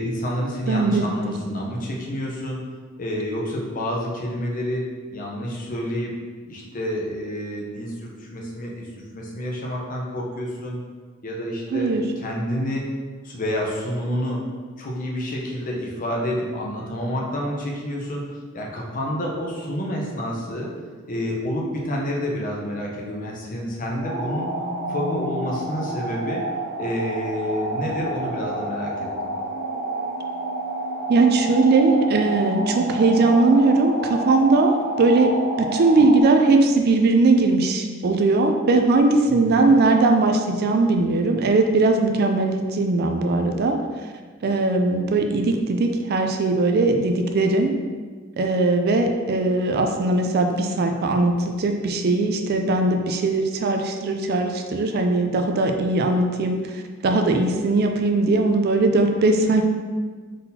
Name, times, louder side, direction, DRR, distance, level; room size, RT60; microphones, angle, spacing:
voice 1, 0.0-2.6 3.0-4.8 5.1-6.1 6.5-8.9 9.1-10.8 11.2-12.8 13.2-14.4 14.8-18.2 18.5-20.7 21.1-24.5 24.9-26.5 26.8-28.9 39.3-39.7, equal, 45° left, -2 dB, 0.7 m, -28 dB
voice 2, 0.7-1.3 11.7-12.1 31.1-35.3 35.6-43.8 44.4-47.7 48.4-59.7, right 3 dB, 50° right, 4 dB, 0.3 m, -19 dB
sound 1, 24.0-36.2, right 1 dB, 75° right, 0.8 m, -29 dB
4.0 x 3.7 x 2.7 m, 1.5 s
head